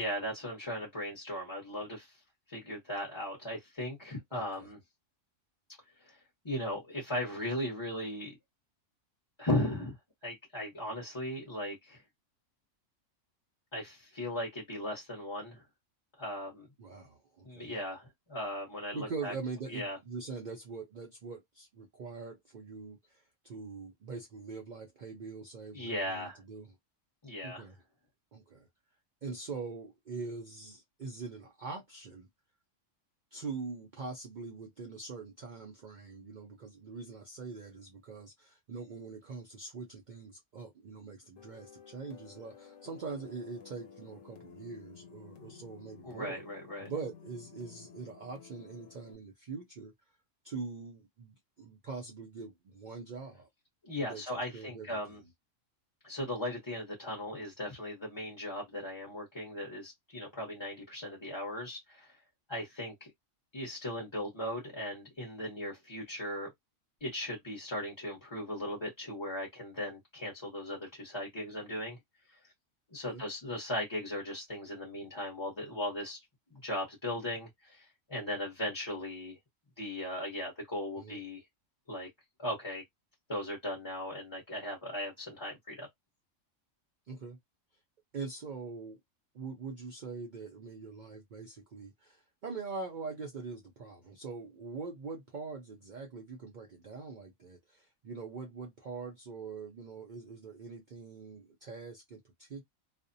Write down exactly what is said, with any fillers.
Yeah, that's what I'm trying to brainstorm. I'd love to f- figure that out. I think, um, you know, if I really, really, I, I honestly like, I feel like it'd be less than one. Um, Wow, m- okay. yeah. Uh, when I look Because back, I mean, that, yeah, you're saying that's what that's what's required for you to basically live life, pay bills, save, whatever you yeah, need to do. yeah. Okay, okay. And so, is is it an option to possibly within a certain time frame? You know, because the reason I say that is because you know when, when it comes to switching things up, you know, makes the drastic changes. Like sometimes it, it takes you know a couple of years or, or so, maybe Right, more. right, right. But is is it an option anytime in the future to possibly get one job Yeah. that So takes I care of think, um, everything? so the light at the end of the tunnel is definitely the main job that I am working. That is, you know, probably ninety percent of the hours. I think is still in build mode, and in the near future, it should be starting to improve a little bit to where I can then cancel those other two side gigs I'm doing. So Okay. those those side gigs are just things in the meantime while the, while this job's building, and then eventually the uh, yeah the goal will Mhm. be like, okay, those are done now, and like I have I have some time freed up. Okay. And so, would would you say that? I mean, your life basically. I mean, I, well, I guess that is the problem. So, what what parts exactly, if you can break it down like that, you know, what what parts, or you know, is is there anything task in particular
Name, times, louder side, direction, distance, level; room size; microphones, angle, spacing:
voice 1, 0.0-2.1 2.5-4.8 6.0-6.2 6.4-8.4 9.4-9.9 10.2-12.0 13.7-15.6 16.2-16.7 17.4-19.3 19.7-20.0 25.7-26.4 27.2-27.6 46.0-46.9 53.8-55.2 56.0-62.2 62.5-63.1 63.5-66.5 67.0-72.0 72.3-72.4 72.9-76.2 76.5-79.4 79.8-81.4 81.9-82.1 82.4-82.8 83.3-85.9, left 1 dB, 25° left, 0.8 m, -37 dB
voice 2, 4.3-4.7 16.8-17.8 18.9-26.7 27.4-27.8 28.3-28.7 29.2-32.3 33.3-46.4 46.8-49.9 50.4-53.5 54.0-55.2 73.1-73.2 81.0-81.2 87.1-87.4 88.1-89.0 89.3-102.6, right 4 dB, 55° right, 0.5 m, -43 dB
sound 1, 41.4-49.2, left 7 dB, 80° left, 1.1 m, -54 dB
2.5 x 2.1 x 2.6 m
omnidirectional pair, 1.3 m